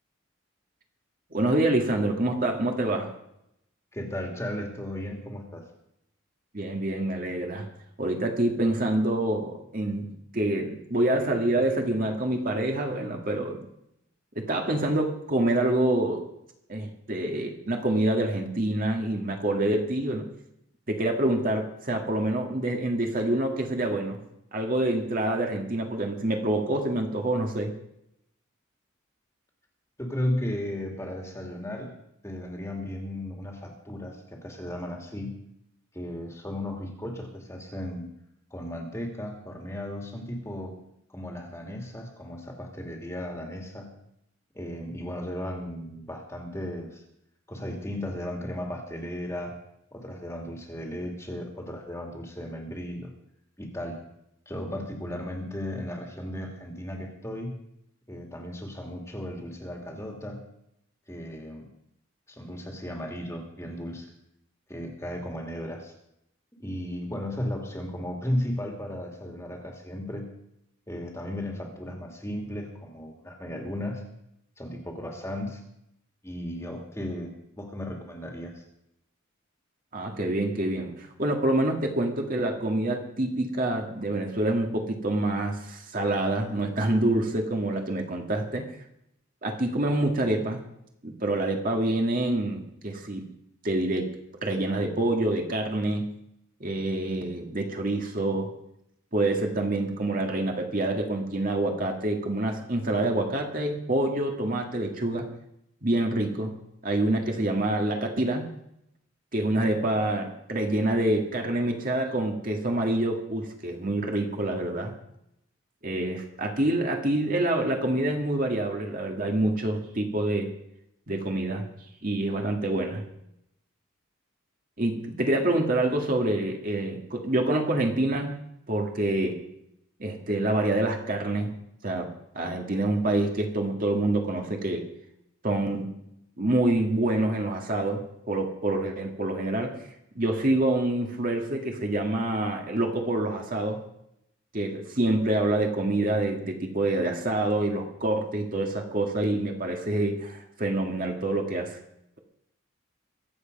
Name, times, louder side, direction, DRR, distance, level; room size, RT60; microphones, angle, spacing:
voice 1, 1.3-3.1 6.5-7.7 8.0-10.1 10.3-13.7 14.4-16.3 16.7-20.3 20.9-24.2 24.5-27.7 79.9-88.7 89.4-90.6 91.0-93.2 93.6-94.1 94.4-96.1 96.6-98.5 99.1-105.3 105.8-106.6 106.8-108.5 109.3-114.9 115.8-120.5 121.1-121.6 122.0-123.0 124.8-128.4 128.7-129.4 130.0-131.5 131.8-132.1 132.3-134.8 135.4-135.9 136.4-139.7 140.2-143.8 144.5-151.8, right 1 dB, 40° right, 2 dB, 1.9 m, -26 dB
voice 2, 3.9-5.6 30.0-31.9 32.2-35.3 35.9-38.1 38.5-40.7 41.1-43.9 44.5-47.0 47.5-49.5 49.9-53.1 53.6-54.0 54.5-57.6 58.1-60.4 61.1-61.7 62.3-64.1 64.7-65.9 66.6-70.3 70.9-74.0 74.6-75.6 76.2-78.6, left 1 dB, 15° left, 1 dB, 2.3 m, -35 dB
23.0 x 8.2 x 5.3 m, 0.78 s
head